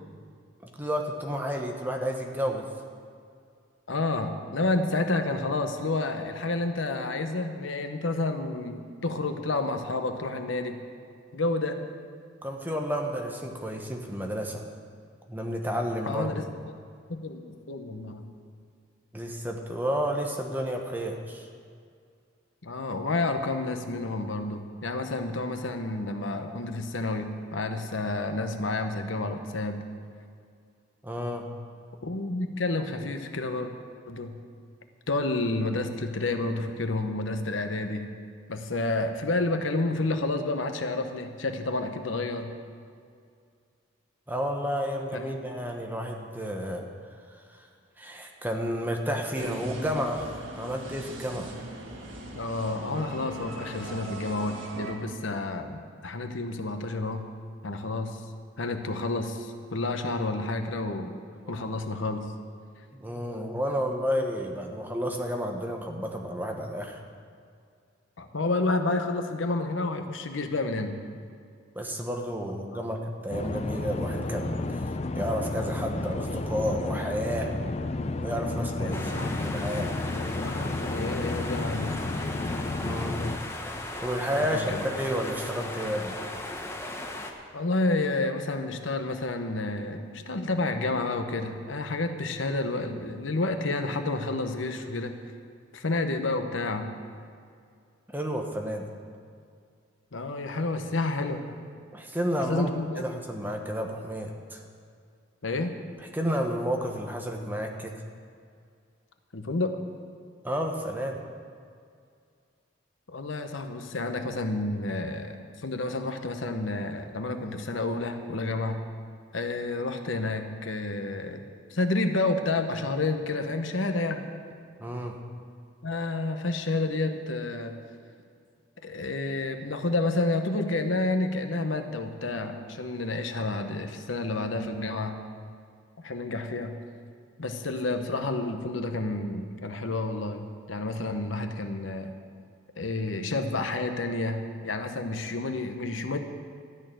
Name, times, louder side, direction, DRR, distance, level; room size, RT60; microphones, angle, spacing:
voice 1, 0.6-2.7 12.4-14.6 15.3-16.4 19.1-21.5 31.0-31.5 44.3-46.9 47.3-47.4 48.0-50.3 50.5-51.5 61.4-61.6 62.9-67.0 71.7-74.9 75.2-77.5 78.2-79.9 82.8-83.5 84.0-86.2 98.1-98.9 101.9-104.6 106.1-108.0 110.4-111.2 124.8-125.2, equal, 10° right, 2 dB, 1.0 m, -31 dB
voice 2, 3.9-10.8 11.3-11.8 16.1-16.4 17.1-17.4 17.7-18.3 22.6-29.8 32.0-33.7 34.1-34.4 35.1-38.1 38.5-42.5 45.1-45.4 52.3-57.3 57.6-58.2 58.6-61.1 61.5-62.3 68.2-71.0 72.7-72.8 78.8-79.3 80.1-82.0 84.4-84.8 87.5-95.2 95.7-96.9 100.1-101.6 102.5-103.0 105.4-105.7 109.3-109.8 113.1-118.8 119.3-121.4 121.7-124.3 125.8-127.8 128.8-135.2 136.0-136.8 137.4-142.1 142.8-146.2, left 2 dB, 90° left, 6 dB, 1.0 m, -30 dB
sound 1, 49.3-55.0, right 2 dB, 90° right, 1.7 m, -40 dB
sound 2, 73.3-83.4, left 2 dB, 35° left, 0.5 m, -32 dB
sound 3, 78.9-87.3, left 1 dB, 15° left, 0.8 m, -37 dB
13.0 x 6.6 x 9.1 m, 2.2 s
head